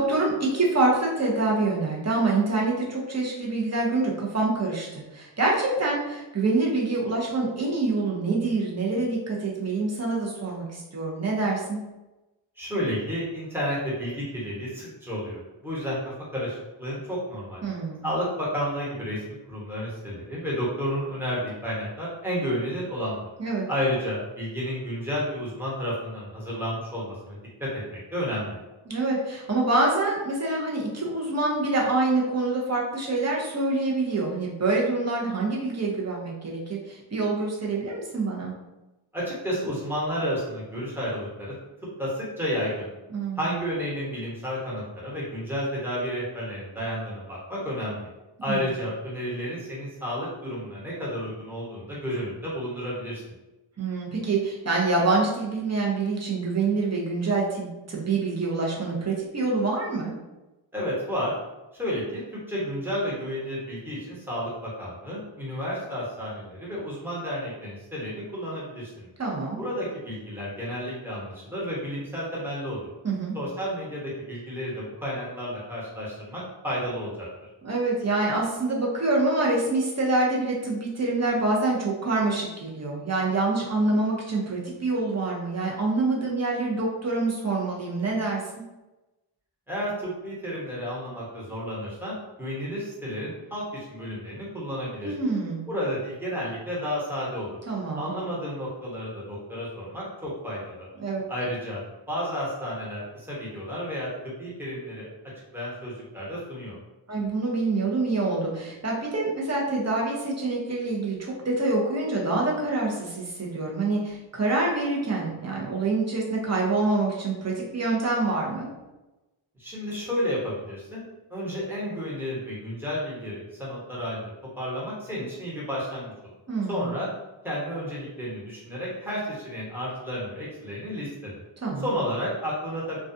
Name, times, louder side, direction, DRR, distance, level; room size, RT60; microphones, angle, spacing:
voice 1, 0.0-11.8 17.6-18.1 23.4-23.7 28.9-38.5 43.1-43.5 48.5-48.6 53.8-60.1 69.2-69.6 73.0-73.4 77.6-88.4 95.0-95.6 97.7-98.1 101.0-101.2 107.1-118.7 126.5-126.9 131.6-131.9, right 3 dB, 35° right, -3 dB, 0.7 m, -26 dB
voice 2, 12.6-16.0 16.3-17.6 18.0-23.3 23.7-28.6 39.1-41.5 42.0-42.9 43.4-48.1 48.4-53.2 60.7-61.3 61.7-62.2 62.5-64.5 64.8-69.1 69.6-72.9 73.3-77.3 89.7-95.1 95.7-97.6 97.9-100.9 101.3-101.8 102.1-105.1 105.5-106.8 119.6-124.2 124.6-126.1 126.7-127.1 127.4-131.4 131.8-133.0, equal, 5° right, -7 dB, 0.9 m, -31 dB
2.3 x 2.3 x 2.6 m, 1.0 s
wide cardioid pair, 70°, 47 cm